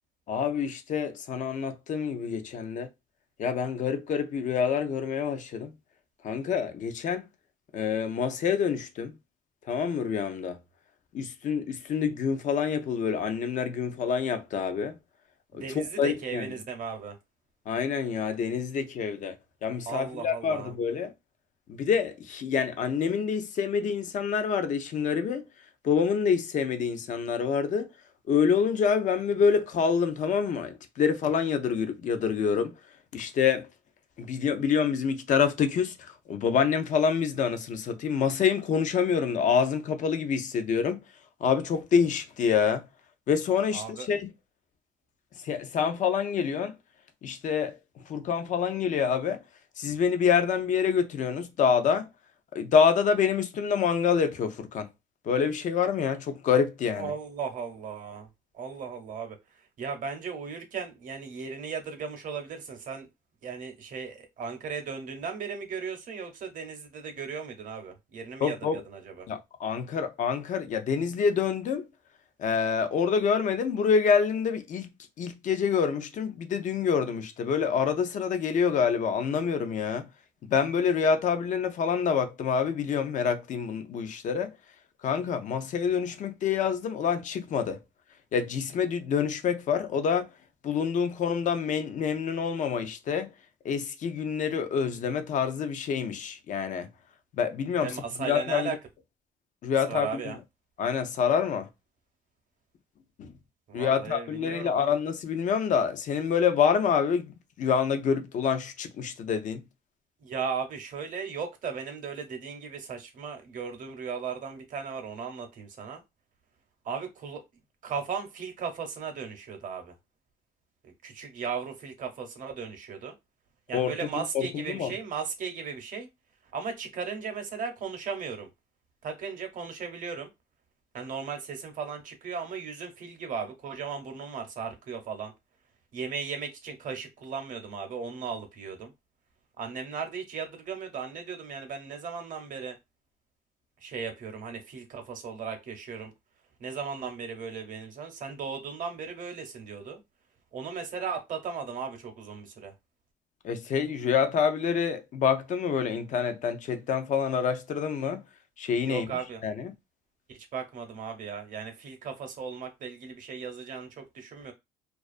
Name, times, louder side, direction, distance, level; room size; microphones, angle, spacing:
voice 1, 0.3-2.9 3.4-5.7 6.2-7.3 7.7-9.2 9.7-10.6 11.1-15.0 15.5-15.6 16.0-16.5 17.7-19.4 19.6-21.1 21.7-25.5 25.8-27.9 28.3-32.7 33.1-33.7 34.2-41.0 41.4-42.9 43.3-44.3 45.4-46.7 47.2-47.8 48.1-49.4 49.8-52.1 52.5-54.9 55.3-57.1 68.4-68.8 69.3-71.8 72.4-74.9 75.2-80.1 80.4-84.5 85.0-87.8 88.3-90.3 90.6-93.3 93.6-96.9 97.3-97.9 98.2-98.8 99.6-100.2 100.8-101.7 103.2-103.3 103.7-109.6 123.7-124.9 153.4-158.2 158.6-159.1 159.4-159.7, left 6 dB, 50° left, 0.5 m, -27 dB
voice 2, 15.5-17.2 19.9-20.7 43.7-44.1 56.9-58.3 58.5-63.1 63.4-69.3 97.8-98.8 99.9-100.4 103.7-104.9 110.2-116.0 116.8-117.4 117.8-119.9 120.8-123.1 123.7-126.1 126.5-128.5 129.0-130.3 130.9-135.3 135.9-138.9 139.6-142.8 143.8-146.1 146.6-150.0 150.5-152.7 158.8-159.4 160.3-164.5, right 6 dB, 50° right, 0.7 m, -36 dB
2.4 x 2.3 x 2.4 m
cardioid pair, 110°, 17 cm